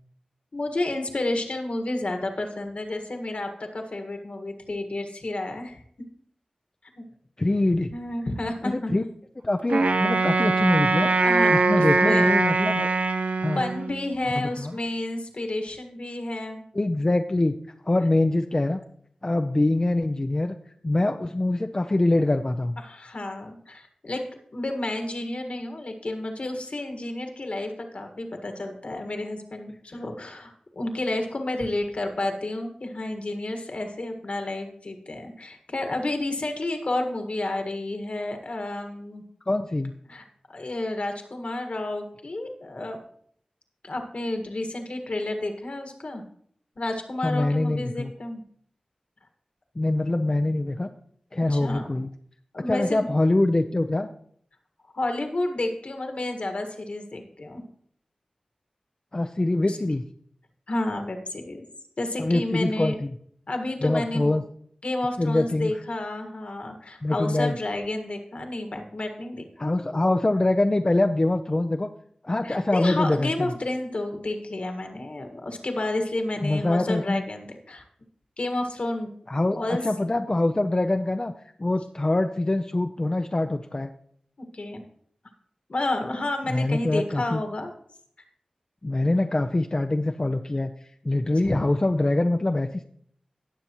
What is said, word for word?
मुझे inspirational movie ज़्यादा पसंद है, जैसे मेरा अब तक का फ़ेवरेट मूवी थ्री इडियट्स ही रहा है। थ्री इडियट अरे थ्री इडियट्स भी काफ़ी मतलब काफ़ी अच्छी मूवी थी यार। हाँ, उसमें देखो उसमें भाई मतलब हाँ, फन भी है, हाँ बताओ। उसमें इंस्पिरेशन भी है। Exactly exactly. और मेन चीज क्या है ना, बीइंग एन इंजीनियर, मैं उस मूवी से काफी रिलेट कर पाता हूँ। हाँ, लाइक मैं इंजीनियर नहीं हूँ, लेकिन मुझे उससे इंजीनियर की लाइफ का काफ़ी पता चलता है। मेरे हस्बैंड जो, उनकी लाइफ को मैं रिलेट कर पाती हूँ कि हाँ, इंजीनियर्स ऐसे अपना लाइफ जीते हैं। खैर, अभी रिसेंटली एक और मूवी आ रही है, अम, कौन सी? ये राजकुमार राव की। अ, आपने रिसेंटली ट्रेलर देखा है उसका? हाँ राजकुमार राव की मैंने नहीं मूवीज देखा। देखते हैं? नहीं मतलब मैंने नहीं देखा। खैर अच्छा, होगी कोई। अच्छा वैसे वैसे आप हॉलीवुड देखते हो क्या? हॉलीवुड देखती हूँ, मतलब मैं ज्यादा सीरीज देखती हूँ। Series, web series? हाँ, वेब सीरीज, जैसे कि वेब सीरीज मैंने कौन सी? अभी तो गेम ऑफ मैंने thrones, game of stranger thrones things, देखा। हाँ, breaking house of bad? Dragon देखा, नहीं बैटमैट नहीं देखा। हाउस हाउस ऑफ ड्रैगन नहीं, पहले आप गेम ऑफ थ्रोन्स देखो। हाँ अच्छा अच्छा, आपने तो नहीं, देखा, गेम ऑफ चलो। थ्रोन्स तो देख लिया मैंने, उसके बाद इसलिए मैंने मजा आया हाउस था ऑफ उसमें। ड्रैगन देखा। Game of throne how all. अच्छा पता है आपको हाउस ऑफ ड्रैगन का ना, वो थर्ड सीजन शूट होना स्टार्ट हो चुका है। ओके, हाँ मैंने मैंने कहीं तो यार देखा काफी होगा। मैंने ना काफी स्टार्टिंग से फॉलो किया है। लिटरली हाउस ऑफ ड्रैगन मतलब ऐसी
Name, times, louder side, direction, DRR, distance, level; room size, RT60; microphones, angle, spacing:
voice 1, 0.5-5.8 7.0-7.1 7.9-8.9 11.2-12.3 13.6-16.7 22.8-24.2 24.5-39.2 40.1-40.2 40.5-43.0 43.8-46.2 46.8-48.4 51.5-51.9 52.5-53.1 54.9-57.6 59.6-59.8 60.7-61.7 62.0-63.0 63.5-64.4 64.8-70.0 72.4-77.8 78.4-79.1 79.6-79.8 84.5-84.8 85.7-87.7 91.4-91.6, left 2 dB, 60° left, 5 dB, 1.6 m, -31 dB
voice 2, 7.4-7.9 8.6-9.0 9.4-11.1 11.5-12.9 13.4-13.6 14.4-14.7 16.7-17.5 17.9-18.8 19.2-20.5 20.8-22.8 39.5-39.9 47.2-48.1 49.8-50.9 51.3-52.1 52.7-54.1 59.1-60.0 62.2-63.1 63.8-64.4 65.2-65.7 67.0-67.5 69.6-71.9 72.2-73.5 76.4-77.2 79.3-81.3 81.6-83.9 86.5-87.4 88.8-90.7 91.0-92.8, left 2 dB, 30° left, 6 dB, 0.5 m, -24 dB
Wind instrument woodwind instrument, 9.7-14.1, right 3 dB, 75° right, 0.6 m, -22 dB
17.5 x 6.9 x 3.0 m, 0.63 s
wide cardioid pair, 60°, 2 cm